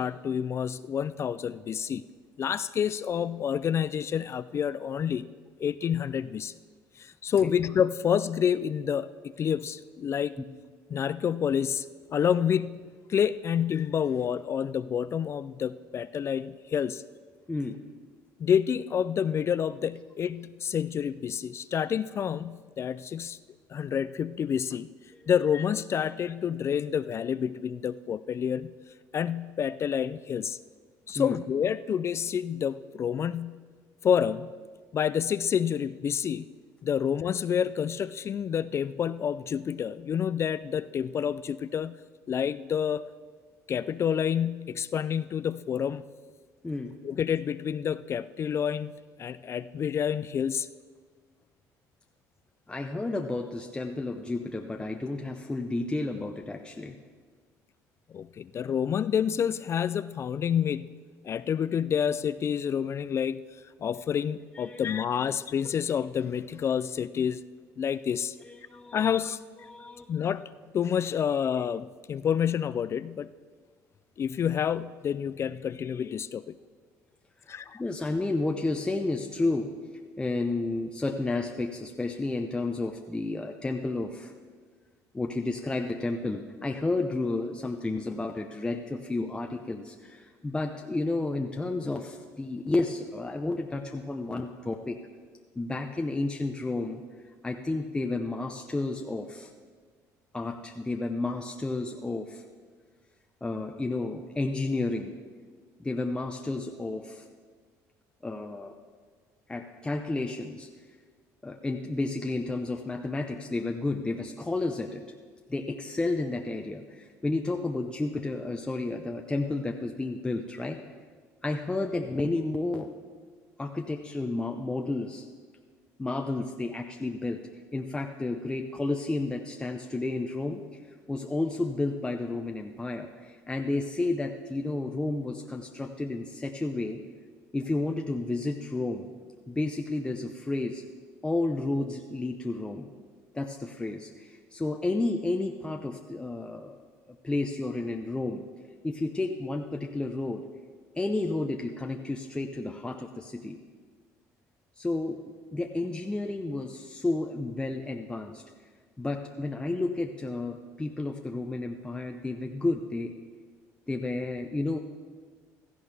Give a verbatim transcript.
to Amos one thousand B C. Last case of organization appeared only eighteen hundred B C. So, Okay. with the first grave in the eclipse, like Narcopolis, along with clay and timber wall on the bottom of the Bataline Hills, Hmm. dating of the middle of the eighth century B C. Starting from that six hundred fifty B C, the Romans started to drain the valley between the Popelian and Pataline hills. So, Hmm. where today sit the Roman Forum, by the sixth century B C, the Romans were constructing the temple of Jupiter. You know that the temple of Jupiter, like the Capitoline expanding to the Forum Hmm. located between the Capitoline and Adventine Hills. I heard about this temple of Jupiter, but I don't have full detail about it actually. Okay, the Roman themselves has a founding myth attributed their cities Roman like offering of the Mars, princess of the mythical cities like this. I have s- not too much uh, information about it, but if you have, then you can continue with this topic. Yes, I mean, what you're saying is true in certain aspects, especially in terms of the uh, temple of what you described the temple. I heard uh, some things about it, read a few articles. But, you know, in terms of the, yes, I want to touch upon one topic. Back in ancient Rome, I think they were masters of art, they were masters of uh, you know engineering, they were masters of uh, at calculations, uh, in, basically in terms of mathematics they were good, they were scholars at it, they excelled in that area. When you talk about Jupiter, uh, sorry, uh, the temple that was being built, right, I heard that many more architectural mo- models marvels they actually built. In fact, the great Colosseum that stands today in Rome was also built by the Roman Empire. And they say that, you know, Rome was constructed in such a way, if you wanted to visit Rome, basically there's a phrase, all roads lead to Rome. That's the phrase. So any any part of the uh, place you're in in Rome, if you take one particular road, any road, it will connect you straight to the heart of the city. So their engineering was so well advanced. But when I look at uh, people of the Roman Empire, they were good. They they were, you know,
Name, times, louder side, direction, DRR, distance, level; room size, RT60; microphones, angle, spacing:
voice 1, 0.0-2.1 2.4-5.3 5.6-6.5 7.0-10.4 10.9-11.9 12.1-17.0 18.4-23.4 23.7-24.9 25.3-28.7 29.1-30.6 31.1-33.6 34.0-34.5 34.9-36.5 36.8-42.0 42.3-43.0 43.7-46.0 47.0-48.9 49.2-50.7 58.1-61.0 61.2-63.4 63.8-67.4 67.8-68.4 68.9-69.4 70.1-70.5 70.7-73.3 74.2-76.5 77.5-77.8, left 8 dB, 40° left, 15 dB, 0.4 m, -28 dB
voice 2, 17.5-17.8 25.1-25.2 31.1-31.4 46.6-46.9 52.7-56.9 64.6-64.8 68.4-69.1 69.7-70.1 77.7-79.7 80.2-84.3 85.1-95.0 95.6-97.0 97.4-99.5 100.3-102.4 103.4-105.2 105.8-107.2 108.2-108.7 109.5-110.7 111.4-115.0 115.5-120.8 121.4-122.9 123.6-125.2 126.0-127.4 127.7-130.6 131.1-137.0 137.5-139.1 139.5-140.8 141.2-142.9 143.3-146.8 147.1-148.4 148.8-150.4 151.0-153.6 154.8-155.2 155.5-158.4 159.0-163.1 163.9-164.8, left 2 dB, 15° left, 2 dB, 0.7 m, -31 dB
16.0 x 13.5 x 3.4 m, 1.5 s
supercardioid pair, 90°, 7 cm